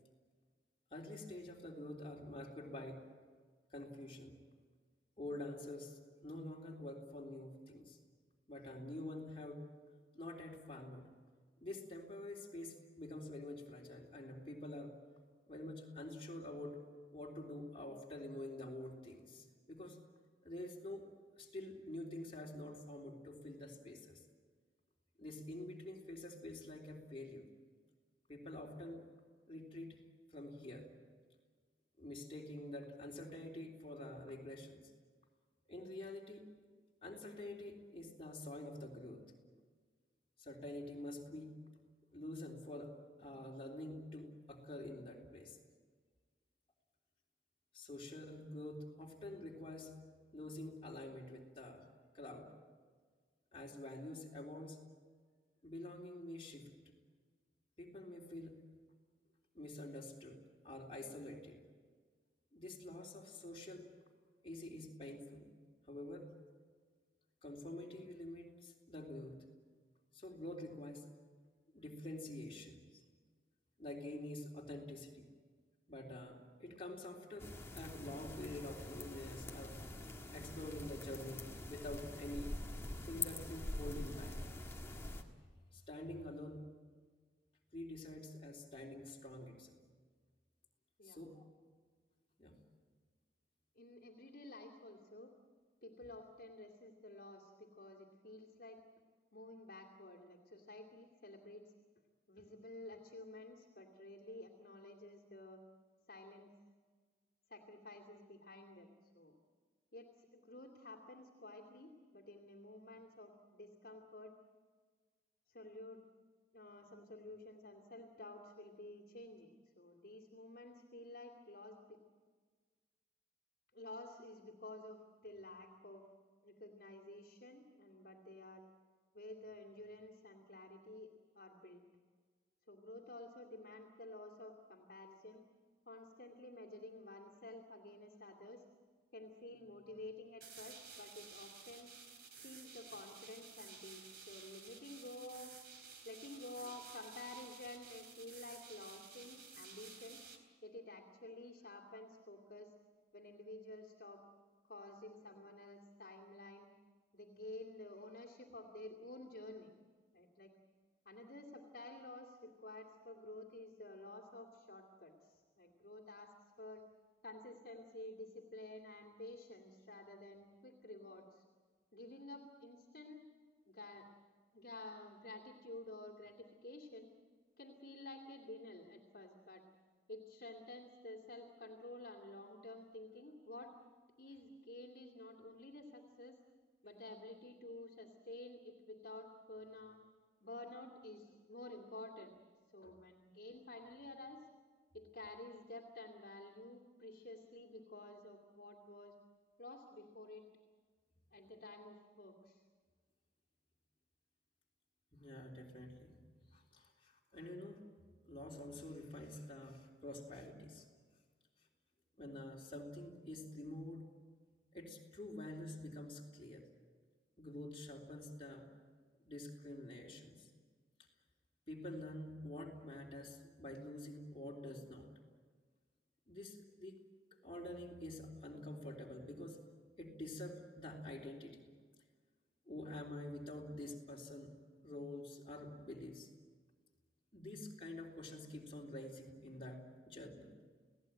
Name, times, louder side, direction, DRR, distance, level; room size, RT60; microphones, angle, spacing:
voice 1, 0.9-3.1 3.7-4.4 5.2-8.0 8.5-9.6 10.2-11.1 11.6-14.9 15.5-16.8 17.1-20.0 20.4-21.0 21.4-24.2 25.2-27.4 28.3-29.1 29.5-30.0 30.3-30.9 32.0-34.8 35.7-36.5 37.0-39.2 40.4-41.6 42.1-42.9 43.2-45.6 47.7-49.9 50.3-51.9 52.1-52.5 53.5-54.8 55.6-56.7 57.8-58.6 59.5-61.6 62.5-63.9 64.4-65.5 65.9-66.3 67.4-69.5 70.1-71.0 71.7-73.0 73.8-75.2 75.9-79.8 80.3-82.5 83.1-84.4 85.7-86.6 87.7-89.8 91.0-91.4 92.4-92.6 205.1-206.1 206.5-207.8 208.3-210.8 212.2-214.1 214.7-216.6 217.4-218.7 219.3-220.5 221.7-225.1 226.3-226.9 227.4-229.6 230.0-231.6 232.7-234.5 234.8-236.3 237.3-240.5, left 1 dB, 30° left, -1 dB, 3.6 m, -48 dB
sound 1, 77.4-85.2, left 2 dB, 15° left, 1.8 m, -45 dB
voice 2, 93.8-95.3 95.8-98.8 99.3-101.7 102.3-105.6 106.1-106.5 107.5-109.4 109.9-114.3 115.5-116.0 116.5-122.0 123.7-126.1 126.4-128.6 129.1-131.1 131.3-131.8 132.7-135.4 135.9-138.6 139.1-141.9 142.4-145.5 146.0-150.2 150.6-152.7 153.1-154.2 154.7-156.7 157.1-159.7 160.1-160.5 161.0-166.8 167.2-171.4 171.9-173.2 173.7-174.1 174.5-177.1 177.6-179.6 180.1-183.7 184.2-186.4 186.8-190.0 190.4-192.4 192.7-194.4 194.9-199.1 199.6-200.4 201.3-202.6, left 2 dB, 60° left, -1 dB, 2.5 m, -52 dB
sound 2, 140.4-150.4, right 5 dB, 60° right, 3.7 m, -55 dB
30.0 x 18.0 x 9.0 m, 1.5 s
head